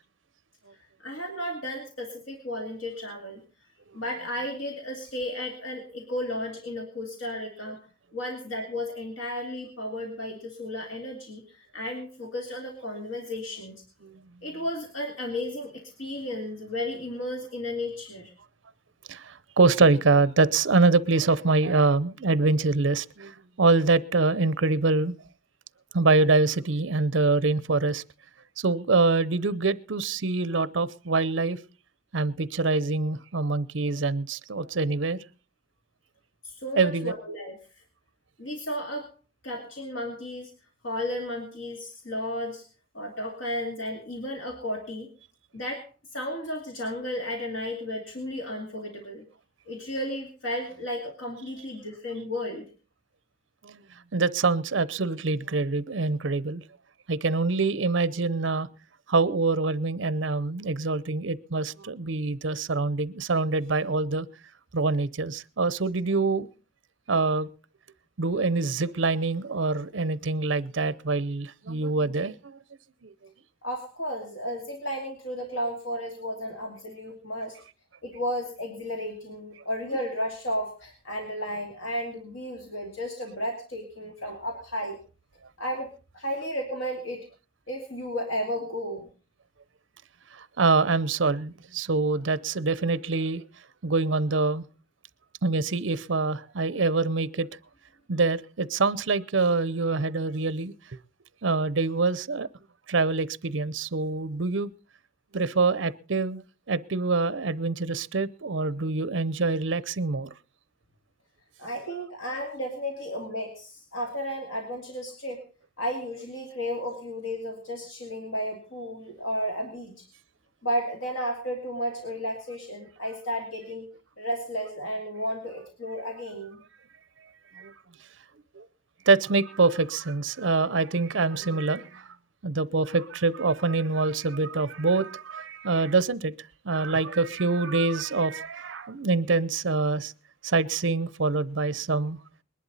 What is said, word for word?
I have not done specific volunteer travel, but I did a stay at an eco lodge in a Costa Rica once that was entirely powered by the solar energy and focused on the conversations. It was an amazing experience, very immersed in a nature. Costa Rica, that's another place of my uh, adventure list. All that uh, incredible biodiversity and the rainforest. So, uh, did you get to see a lot of wildlife? I'm picturizing uh, monkeys and sloths anywhere, So much everywhere. wildlife. We saw a capuchin monkeys, howler monkeys, sloths, or toucans, and even a coati. That sounds of the jungle at a night were truly unforgettable. It really felt like a completely different world. And that sounds absolutely incredible. Incredible. I can only imagine uh, how overwhelming and um, exalting it must be. The surrounding surrounded by all the raw natures. Uh, so, did you uh, do any zip lining or anything like that while you were there? Of course, uh, ziplining through the cloud forest was an absolute must. It was exhilarating, a real rush of adrenaline, and the views were just breathtaking from up high. I would highly recommend it if you ever go. Uh, I'm sorry. So that's definitely going on the. Let me see if uh, I ever make it there. It sounds like uh, you had a really uh, diverse uh, travel experience. So, do you prefer active, active uh, adventurous trip, or do you enjoy relaxing more? I think I'm definitely a mix. After an adventurous trip, I usually crave a few days of just chilling by a pool or a beach. But then, after too much relaxation, I start getting restless and want to explore again. That's make perfect sense. Uh, I think I'm similar. The perfect trip often involves a bit of both, uh, doesn't it? Uh, like a few days of intense uh, sightseeing followed by some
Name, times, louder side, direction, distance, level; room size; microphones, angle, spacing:
voice 1, 1.0-3.4 3.9-7.8 8.1-13.8 14.4-18.3 36.4-37.6 38.4-39.1 39.4-40.5 40.8-42.6 42.9-45.1 45.5-49.2 49.7-52.7 73.6-77.6 78.0-85.0 85.6-87.3 87.7-89.1 111.6-115.4 115.8-120.1 120.6-123.9 124.2-126.6, equal, 80° left, 2.6 m, -33 dB
voice 2, 19.1-25.2 25.9-28.0 28.6-31.6 32.1-35.2 36.8-37.1 53.6-53.8 54.1-56.6 57.1-58.7 59.1-64.3 64.7-66.5 67.1-67.5 68.2-72.6 73.0-73.1 90.6-93.4 93.8-94.6 95.4-97.5 98.1-100.7 101.4-102.5 102.9-104.7 105.3-106.4 106.7-110.3 127.6-127.7 128.6-128.7 129.1-132.0 132.4-136.3 136.6-140.1 140.4-142.2, right 3 dB, 65° right, 0.7 m, -25 dB
21.0 x 11.0 x 4.1 m
head